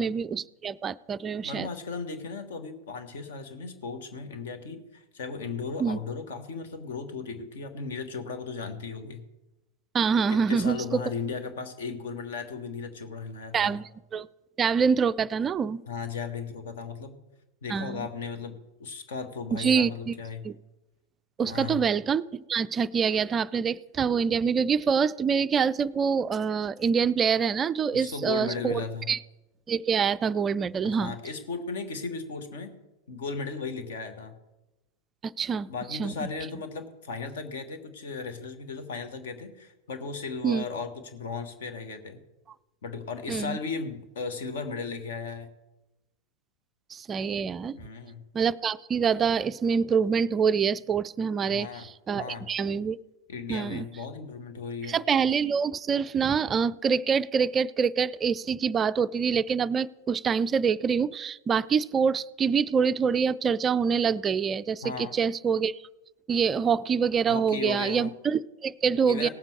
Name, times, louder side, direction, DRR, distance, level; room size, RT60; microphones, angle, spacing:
voice 1, 0.0-1.7 5.8-6.0 9.9-11.0 13.5-13.8 14.1-14.3 14.6-15.8 17.7-18.1 19.5-20.1 20.4-20.5 21.4-28.8 29.1-29.2 29.7-31.1 35.2-36.1 40.4-40.6 43.3-43.6 46.9-47.8 48.3-53.0 53.5-53.8 54.9-65.8 66.3-69.3, right 6 dB, 20° right, 15 dB, 0.3 m, -26 dB
voice 2, 1.4-9.2 10.3-13.8 15.9-17.2 17.6-20.4 21.5-21.8 27.9-29.1 30.8-32.7 33.1-34.4 35.7-42.2 42.8-45.5 47.7-48.2 51.4-51.9 52.1-52.5 53.3-55.0 64.8-65.1 67.3-68.1 69.1-69.3, left 5 dB, 60° left, 8 dB, 1.4 m, -36 dB
18.0 x 7.4 x 4.6 m, 1.0 s
figure-of-eight pair, 90°, 0 cm